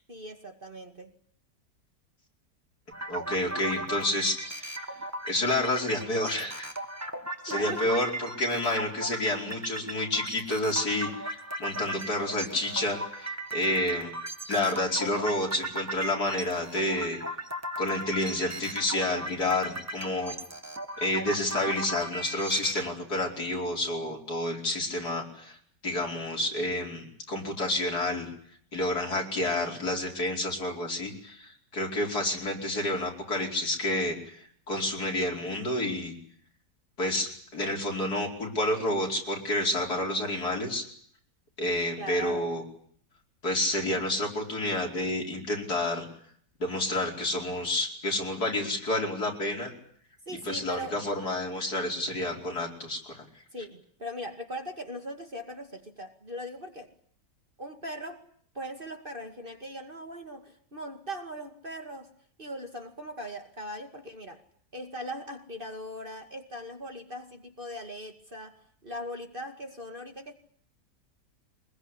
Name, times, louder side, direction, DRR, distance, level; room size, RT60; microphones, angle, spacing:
voice 1, 0.1-1.1 7.5-7.9 42.0-42.5 50.3-50.9 53.5-56.9 57.6-58.2 58.5-62.1 62.4-64.4 64.7-70.3, equal, 30° right, 4 dB, 2.4 m, -40 dB
sound 1, 2.9-22.8, right 1 dB, 10° right, 1.7 m, -37 dB
voice 2, 3.1-4.8 5.3-6.7 7.4-14.1 14.5-17.2 17.8-20.3 21.0-25.6 25.8-28.3 28.7-36.1 37.0-40.8 41.6-42.6 43.4-46.1 46.6-49.7 50.4-53.3, left 1 dB, 60° left, 0 dB, 5.5 m, -29 dB
24.0 x 21.5 x 10.0 m, 0.62 s
omnidirectional pair, 1.9 m